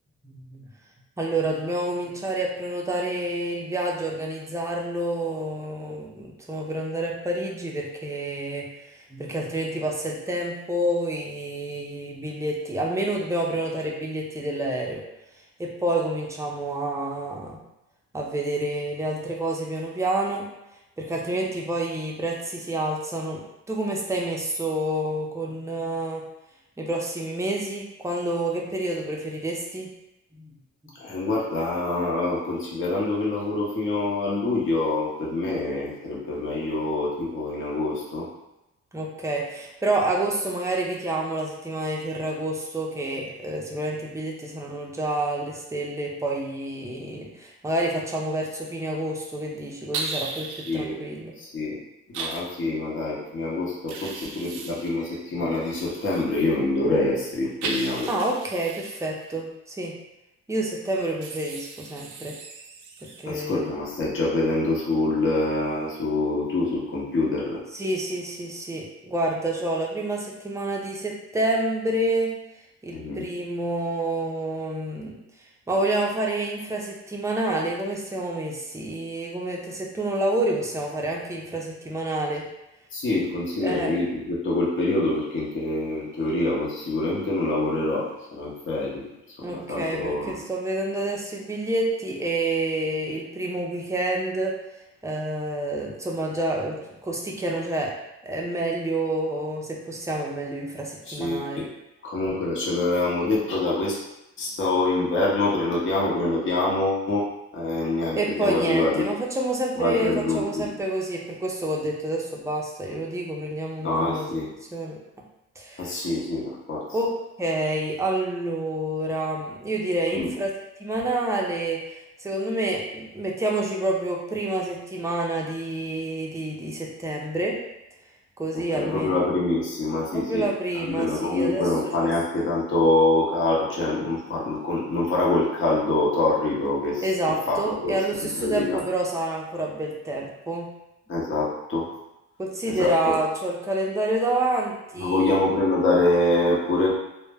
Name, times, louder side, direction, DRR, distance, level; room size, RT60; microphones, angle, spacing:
voice 1, 0.2-0.6 1.2-15.0 15.6-17.6 18.1-20.5 21.0-23.4 23.7-26.2 26.8-29.9 30.3-30.5 38.9-51.3 58.1-59.9 60.5-62.4 63.0-63.7 67.7-72.4 72.8-75.2 75.7-82.5 83.6-83.9 89.4-94.5 95.0-97.9 98.2-101.6 108.2-115.0 115.6-116.0 116.9-117.1 117.4-120.5 120.8-127.6 128.4-129.1 130.1-132.1 137.0-140.7 142.4-145.4, right 1 dB, 10° right, -1 dB, 0.5 m, -28 dB
voice 2, 31.0-38.3 50.6-51.0 51.4-51.7 52.1-58.1 63.3-67.6 72.9-73.3 82.9-89.0 89.4-90.4 101.1-101.6 102.0-104.0 104.4-109.1 109.8-110.7 113.8-114.5 115.8-116.8 120.1-120.3 128.5-130.5 130.8-137.1 137.5-138.8 141.1-141.9 142.7-143.2 145.0-146.9, left 2 dB, 40° left, -5 dB, 0.8 m, -25 dB
sound 1, 49.9-50.8 52.1-52.4 53.9-56.2 57.6-59.3 61.2-63.2, right 4 dB, 90° right, 0.5 m, -36 dB
2.1 x 2.0 x 3.4 m, 0.91 s
cardioid pair, 90°, 30 cm